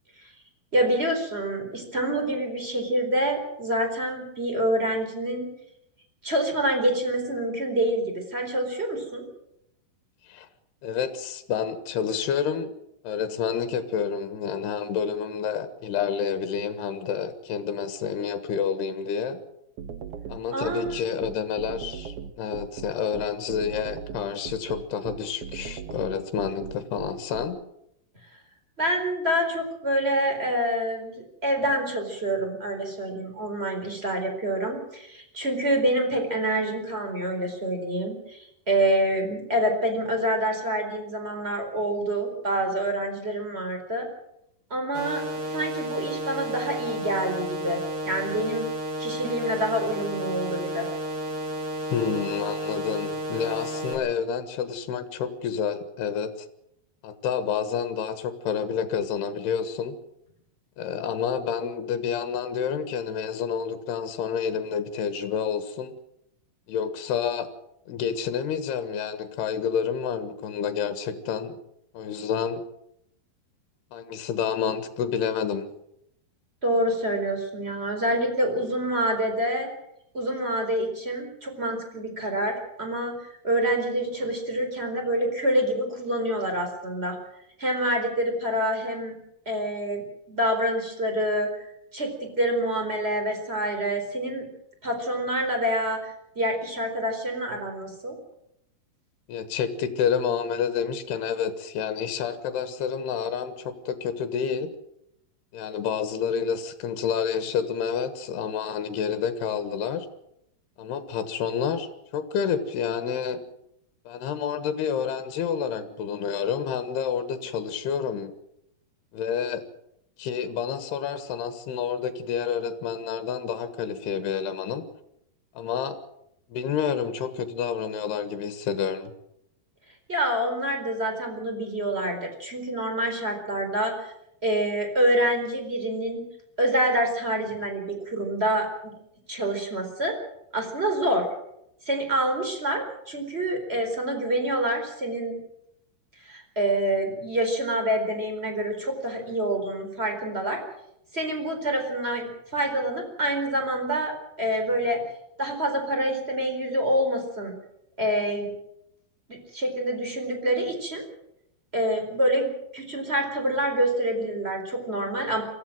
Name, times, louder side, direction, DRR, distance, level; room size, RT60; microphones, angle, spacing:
voice 1, 0.7-5.5 6.2-9.2 20.5-20.9 28.8-38.4 38.7-44.1 44.7-48.7 49.0-50.9 76.6-79.7 80.1-83.2 83.4-87.2 87.6-89.2 89.5-91.6 91.9-94.5 94.8-98.2 130.1-134.1 134.4-136.2 136.6-138.9 139.3-140.1 140.5-141.3 141.9-145.4 146.2-150.6 151.1-155.0 155.4-157.5 158.0-158.5 159.3-161.0 161.7-165.4, right 1 dB, 15° right, 4 dB, 4.2 m, -27 dB
voice 2, 10.8-12.7 13.0-19.4 20.3-27.6 51.9-56.3 57.0-60.0 60.8-66.0 66.7-67.5 67.9-71.6 71.9-72.6 73.9-75.7 99.3-104.7 105.5-110.1 110.8-113.4 114.1-118.3 119.1-119.6 120.2-124.8 125.6-126.0 126.5-129.1, left 7 dB, 80° left, 10 dB, 3.5 m, -29 dB
sound 1, 19.8-27.5, right 7 dB, 80° right, 1.3 m, -37 dB
sound 2, 44.9-53.9, right 1 dB, 60° right, 7.1 m, -32 dB
24.0 x 15.0 x 7.8 m, 0.78 s
omnidirectional pair, 4.6 m